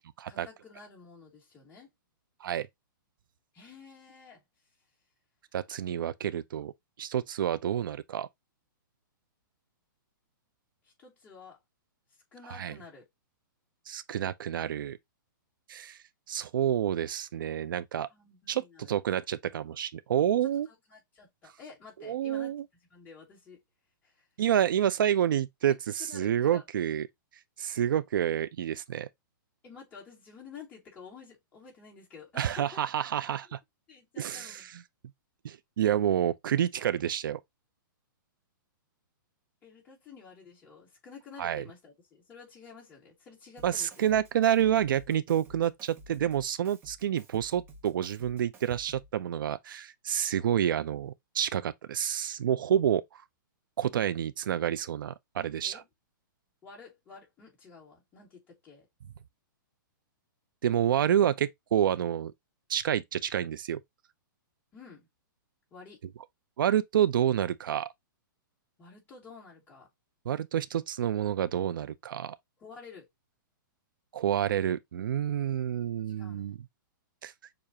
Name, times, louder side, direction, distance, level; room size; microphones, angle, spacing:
voice 1, 0.3-1.9 3.5-4.4 10.8-11.6 12.3-13.1 18.1-18.9 20.4-20.5 20.9-22.5 22.9-23.6 24.0-24.3 25.7-25.8 26.1-26.6 29.6-32.8 33.9-34.7 39.6-44.1 55.6-55.9 56.6-58.9 64.7-65.1 65.7-66.0 68.8-69.9 72.6-73.1 76.2-76.5, left 5 dB, 15° left, 2.0 m, -51 dB
voice 2, 5.5-6.7 7.0-8.3 12.5-12.7 13.9-15.0 15.7-16.0 16.3-18.1 18.5-20.7 22.0-22.6 24.4-27.1 27.6-29.1 32.4-33.6 34.2-34.8 35.4-37.4 41.4-41.6 43.6-53.2 53.8-55.8 60.6-62.3 62.7-63.8 66.6-67.9 70.3-72.3 74.1-76.6 77.2-77.3, right 10 dB, 70° right, 0.4 m, -28 dB
Drum kit, 43.6-49.2, right 1 dB, 20° right, 0.8 m, -53 dB
6.7 x 2.5 x 2.8 m
hypercardioid pair, 160°, 11 cm